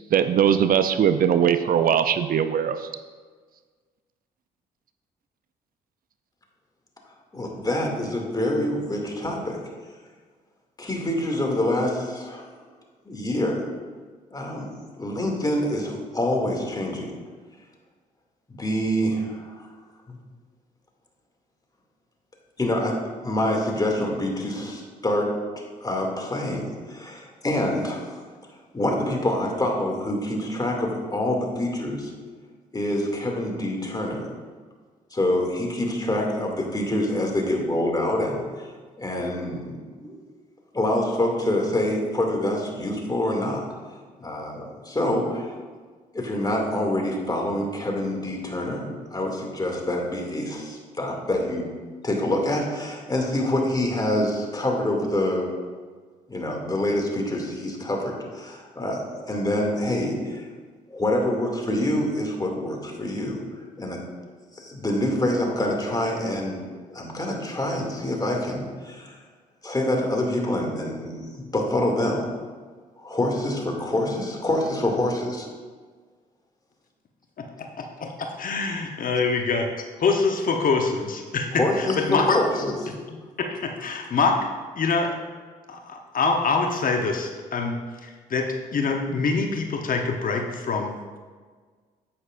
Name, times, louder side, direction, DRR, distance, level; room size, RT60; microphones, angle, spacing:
voice 1, 0.1-2.9, right 8 dB, 50° right, 10 dB, 0.5 m, -20 dB
voice 2, 7.3-9.6 10.8-12.5 13.0-13.6 14.3-14.7 15.0-17.2 18.5-19.7 20.1-20.2 22.6-22.9 23.2-25.3 25.6-28.2 28.7-32.1 32.7-34.3 35.1-38.7 39.0-40.2 40.7-43.6 44.2-45.5 46.1-51.6 52.0-55.5 56.3-60.5 60.9-64.0 64.5-66.6 66.9-69.2 69.6-72.2 73.0-75.5 81.6-82.0 82.3-82.9, left 1 dB, 20° left, 0 dB, 2.4 m, -26 dB
voice 3, 77.8-79.7 80.0-82.6 83.1-84.4 84.8-85.1 85.7-91.2, left 4 dB, 50° left, 3 dB, 1.0 m, -25 dB
9.5 x 8.7 x 2.6 m, 1.5 s
hypercardioid pair, 50°, 19 cm